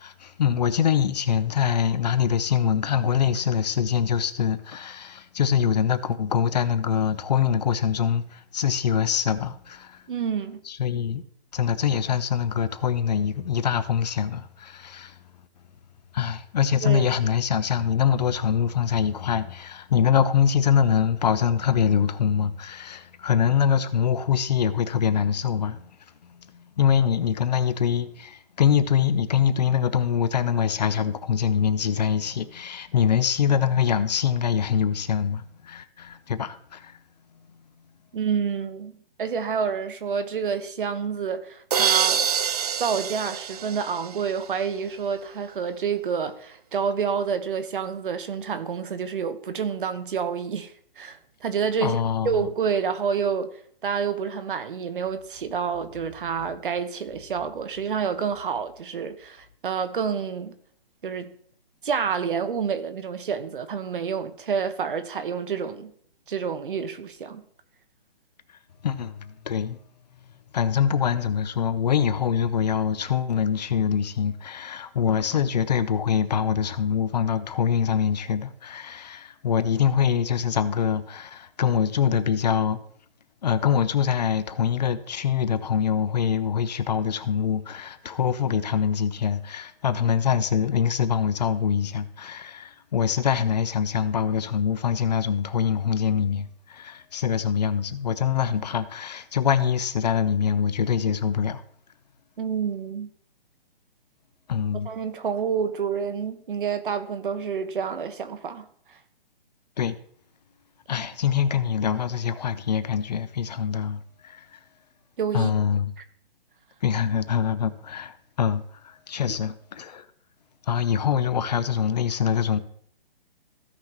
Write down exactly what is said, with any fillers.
嗯，我记得以前在哪里的新闻看过类似的事件，就是就是有人的狗狗在那个托运的过程中窒息而死了，嗯，所以真的这也算是那个托运的一一大风险了。唉，而且真的也对，很难想象，你那么多宠物放在一块，你那个空气真的能保证特别流通吗？可能那个宠物呼吸也会特别难受吧。因为你你跟那一堆跟一堆你跟一堆那个动物在那么狭小的空间里面挤在一起，你能吸的那个氧气应该也很有限吧，对吧？嗯，而且还有人说这个箱子它造价十分的昂贵，怀疑说它和这个招标的这个箱子的生产公司就是有不正当交易。他觉得这箱又哦，贵，然后又大家又不是很满意，没有起到就是它该起的效果。实际上有更好，就是呃更就是价廉物美的那种选择，他们没用，却反而采用这种这种运输箱。嗯，对，反正不管怎么说，我以后如果要出门去旅行，我是绝对不会把我的宠物放到托运上面去的。我一定会就是找个跟我住的比较，呃，跟我住在同一个区域的朋友，我会我会去把我的宠物托付给他们几天，让他们暂时临时帮我照顾一下。我实在很难想象把我的宠物放进那种托运空间里面是个什么样子，我真的很怕，就万一死在了里面，我绝对接受不了。嗯，我嗯，相信宠物主人应该大部分都是这样的想法。对，哎，今天跟你聊到这些话题，也感觉非常的，有意义。嗯，非常的，嗯，确实。啊，以后如果还有这种类似的这种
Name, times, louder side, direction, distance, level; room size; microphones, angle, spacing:
voice 1, 0.0-10.0 10.7-11.2 11.5-15.1 16.1-25.9 26.2-37.0 51.8-52.4 68.8-69.8 70.5-82.8 83.4-101.6 104.5-104.9 109.8-110.0 110.9-114.6 115.3-115.9 116.8-120.0 120.7-122.6, left 8 dB, 45° left, 0.6 m, -24 dB
voice 2, 10.1-10.6 16.8-17.1 38.1-42.3 42.8-52.0 52.2-53.5 53.8-60.6 61.0-61.3 61.8-65.9 66.3-67.4 102.4-103.1 104.9-108.7 115.2-115.5, right 6 dB, 60° right, 1.1 m, -28 dB
sound 1, 41.7-44.5, right 8 dB, 40° right, 0.5 m, -25 dB
16.0 x 5.7 x 2.9 m
hypercardioid pair, 160°, 29 cm